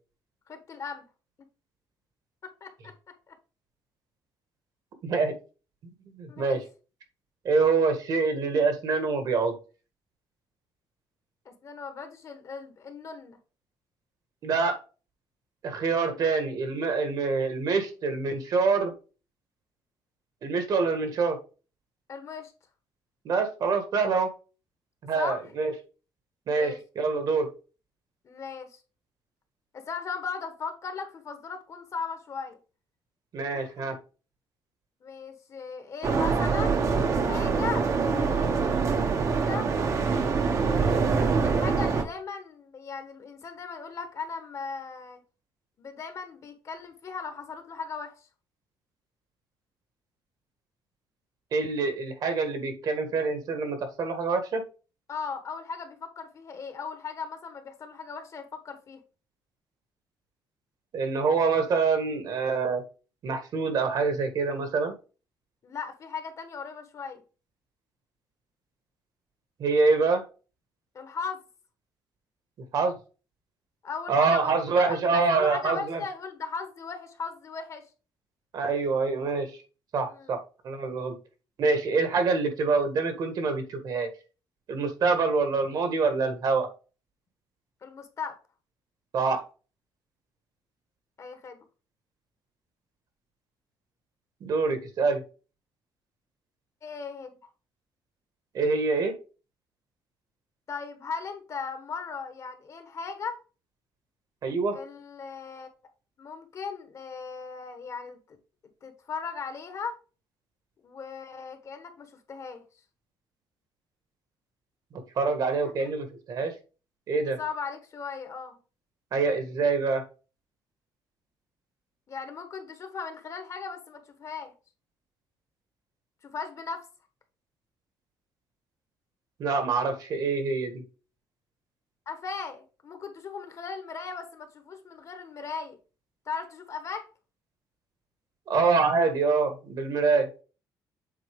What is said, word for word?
خيبة الأمل. ماشي ماشي. ايه هو الشيء اللي ليه اسنان وما بيعض؟ أسنانه ما بيعضش. ال- ال- النونة. لا، خيار تاني. الم... الم... المشط، المنشار. المشط ولا المنشار؟ المشط. بس خلاص سهل اهو. ها صح؟ ماشي ماشي، ماشي يلا دور. ماشي. بس أنا عشان بقعد أفكر لك في فزورة تكون صعبة شوية. ماشي ها. ماشي. ايه مثلا حاجة الحاجة اللي دايما يعني الإنسان دايما يقول لك أنا ما دايما بيتكلم فيها لو حصلت له حاجة وحشة. ايه اللي الحاجة اللي بيتكلم فيها الإنسان لما تحصل له حاجة وحشة؟ اه أول حاجة بيفكر فيها ايه؟ أول حاجة مثلا ما بيحصل له حاجة وحشة يفكر فيها. إن هو مثلا آه محسود أو حاجة زي كده مثلا. لا، في حاجة تانية قريبة شوية. هي ايه بقى؟ الحظ. الحظ؟ أول حاجة اه حظ بيفكر وحش. لما يحصل له اه حاجة حظ وحشة وحش. يقول ده حظي وحش حظي وحش. ايوه ايوه ماشي صح مم. صح، انا اللي غلط. ماشي. ايه الحاجة اللي بتبقى قدامك وانت ما بتشوفهاش؟ المستقبل ولا الماضي ولا الهوا؟ المستقبل. صح. أي خدمة. دورك اسألي. ايه ايه هي ايه؟ طيب هل انت مرة يعني ايه الحاجة ايوه. اللي ممكن آه، يعني ت- تتفرج عليها وكأنك ما شفتهاش؟ بتفرج عليها وكأني ما شفتهاش. ايه دي ده؟ صعبة عليك شوية اه. هي ازاي بقى؟ يعني ممكن تشوفها من خلال حاجة بس ما تشوفهاش تشوفهاش بنفسك. لا معرفش ايه هي دي. قفاك ممكن تشوفه من خلال المراية بس ما تشوفوش من غير المراية. تعرف تشوف قفاك؟ اه عادي، اه بالمراية.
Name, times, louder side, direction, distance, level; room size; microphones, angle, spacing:
voice 1, 0.5-1.0 2.4-2.9 3.3-3.4 6.3-6.6 11.4-13.4 16.0-16.2 22.1-22.5 25.1-25.4 26.5-26.8 28.2-28.8 29.7-32.6 33.5-33.9 35.0-39.7 40.6-45.2 45.8-48.3 55.1-59.0 65.6-67.2 70.9-71.4 73.8-77.8 80.1-80.3 87.8-88.4 91.2-91.6 96.8-97.4 100.7-103.4 104.7-105.7 106.2-108.4 108.8-110.0 110.8-112.6 115.6-115.9 117.4-118.6 122.1-124.5 126.2-126.9 132.1-135.8 136.2-137.1, left 5 dB, 40° left, 1.3 m, -38 dB
voice 2, 5.0-5.3 6.2-6.6 7.5-9.6 14.4-14.8 15.6-18.9 20.4-21.4 23.3-24.3 25.0-25.7 26.5-27.5 33.3-34.0 51.5-54.6 60.9-62.8 63.2-64.9 69.6-70.2 72.7-73.0 74.1-76.0 78.5-79.6 79.9-80.4 80.6-81.1 81.6-84.1 84.7-86.7 89.1-89.4 94.4-95.2 98.5-99.1 104.4-104.8 114.9-116.5 117.1-117.4 119.1-120.0 129.4-130.8 138.5-140.3, right 4 dB, 55° right, 1.7 m, -25 dB
sound 1, 36.0-42.0, right 5 dB, 40° right, 1.0 m, -25 dB
7.7 x 4.3 x 3.5 m
cardioid pair, 150°, 8 cm